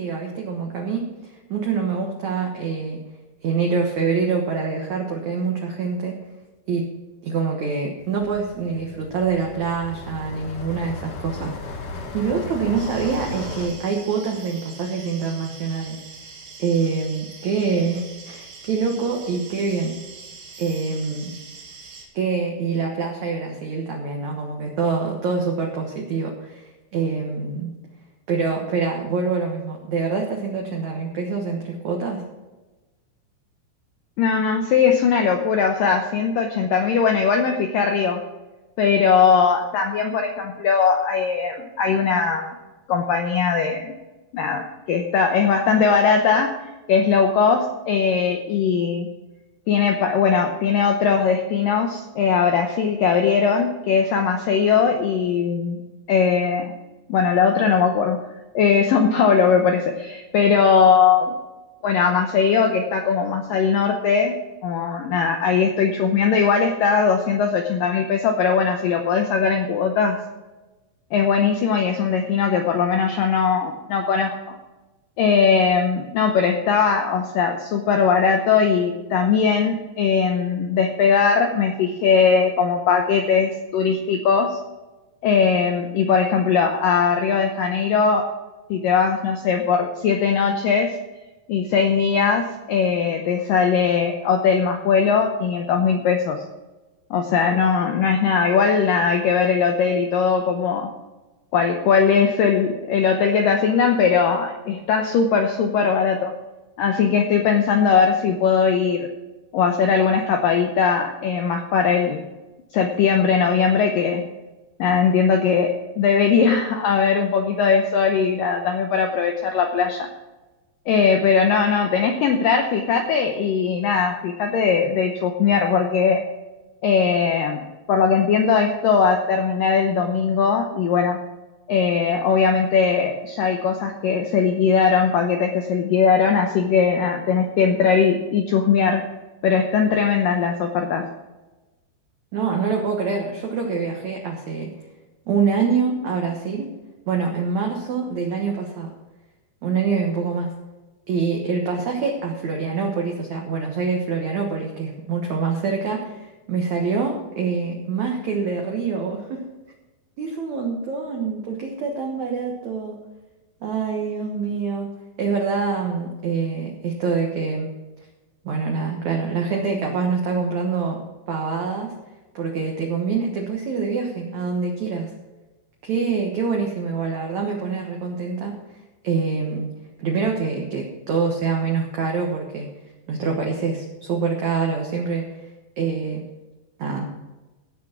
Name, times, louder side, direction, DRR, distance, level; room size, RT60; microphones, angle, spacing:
voice 1, 0.0-3.0 3.4-6.2 6.7-6.9 7.2-16.0 16.6-20.0 20.6-21.3 22.1-27.7 28.3-32.2 142.3-144.7 145.3-146.7 147.1-148.9 149.6-150.5 151.1-159.4 160.2-163.0 163.6-164.9 165.2-167.7 168.4-171.0 171.3-171.9 172.3-175.1 175.8-178.6 179.0-179.7 180.0-182.7 183.1-185.2 185.8-186.2 186.8-187.1, right 5 dB, 65° right, 1 dB, 1.9 m, -25 dB
sound 1, 8.0-13.7, left 3 dB, 55° left, 2.5 m, -36 dB
sound 2, 12.8-22.1, right 4 dB, 85° right, 4.8 m, -43 dB
voice 2, 34.2-38.2 38.8-42.5 42.9-44.0 44.3-46.6 46.9-49.1 49.7-55.8 56.1-56.7 57.1-58.2 58.5-61.3 61.8-64.4 64.6-70.2 71.1-74.6 75.2-84.6 85.2-88.3 88.7-91.0 91.5-96.4 97.1-100.9 101.5-106.3 106.8-109.1 109.5-112.2 112.7-114.3 114.8-120.1 120.9-126.2 126.8-131.2 131.7-139.1 139.4-141.1, left 6 dB, 80° left, 3 dB, 2.0 m, -19 dB
16.5 x 6.2 x 6.1 m, 1.1 s
omnidirectional pair, 5.1 m